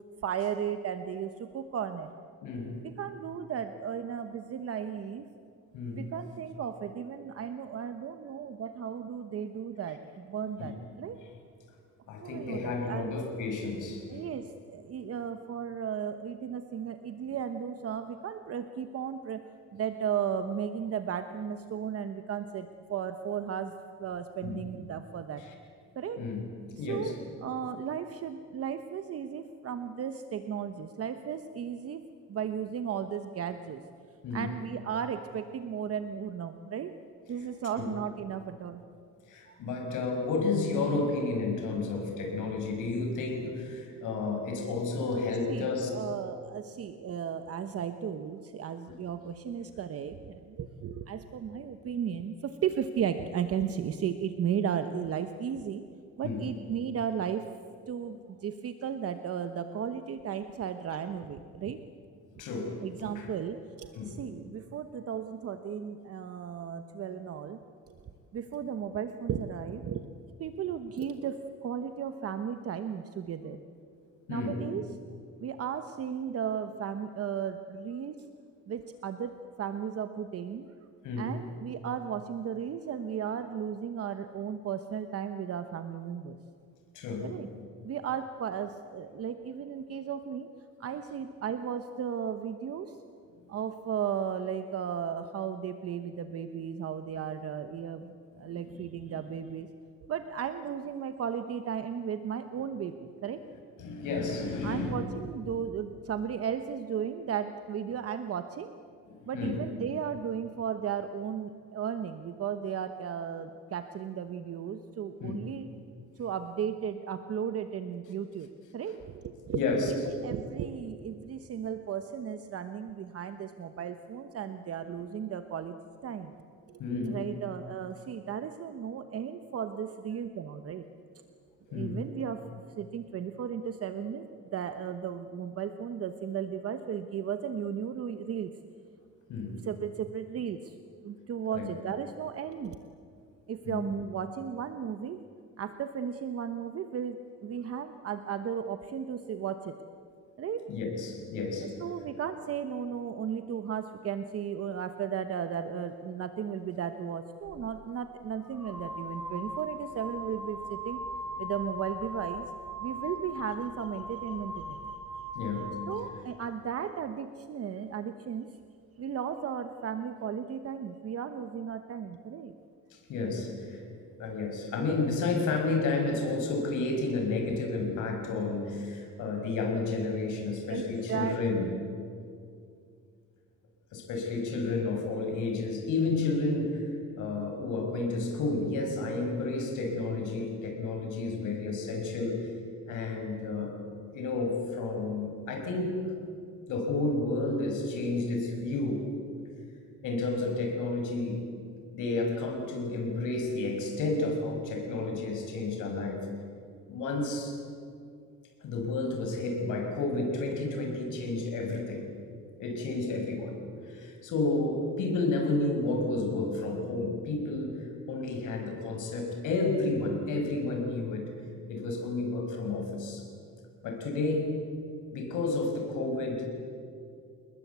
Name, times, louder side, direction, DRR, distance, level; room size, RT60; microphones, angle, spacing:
voice 1, 0.2-2.1 2.8-5.3 5.9-11.2 12.2-13.2 14.1-19.4 19.7-23.7 24.0-25.4 25.9-26.3 26.8-27.1 27.4-32.0 32.3-33.8 34.3-36.9 37.3-38.8 39.5-39.6 45.5-55.8 56.2-57.4 57.9-61.8 62.8-67.6 67.9-68.0 68.3-70.1 70.4-73.6 74.3-74.8 75.4-78.2 78.7-80.7 81.2-86.4 87.2-87.5 87.8-90.5 90.8-93.0 93.5-99.7 100.1-103.4 104.6-108.7 109.3-115.7 116.2-118.5 118.7-119.6 119.9-125.7 126.0-126.3 126.7-130.8 131.7-132.4 132.8-138.5 139.5-140.7 141.0-142.8 143.5-145.2 145.6-149.7 150.4-150.7 151.6-161.0 161.4-162.5 162.8-164.8 165.9-168.5 169.0-172.5 180.7-181.8, right 8 dB, 50° right, 9 dB, 1.2 m, -35 dB
voice 2, 2.4-2.8 5.7-6.1 10.6-10.7 12.1-14.2 24.4-24.6 25.4-25.5 26.2-26.4 26.8-27.2 34.2-34.5 37.7-37.9 39.3-45.9 48.9-49.0 56.2-56.4 62.4-63.3 63.9-64.2 74.3-74.6 81.0-81.3 86.9-87.3 98.5-98.6 99.0-99.2 103.8-105.1 109.1-109.6 115.2-115.4 119.5-119.9 126.8-127.2 131.7-132.0 139.3-139.5 141.5-141.7 143.7-143.8 150.7-151.7 165.3-165.7 173.1-173.8 174.2-181.6 183.9-186.9 187.2-192.5 192.9-193.7 194.1-196.0 196.7-199.1 200.0-201.4 201.9-206.3 206.9-207.6 208.6-212.0 212.6-213.6 213.8-221.3 221.7-223.3 223.8-224.5 225.1-226.5, left 3 dB, 80° left, 4 dB, 5.9 m, -31 dB
sound 1, 157.5-157.6 158.4-166.1, right 1 dB, 5° right, 3.3 m, -39 dB
29.5 x 20.5 x 8.3 m, 2.3 s
cardioid pair, 125°, 30 cm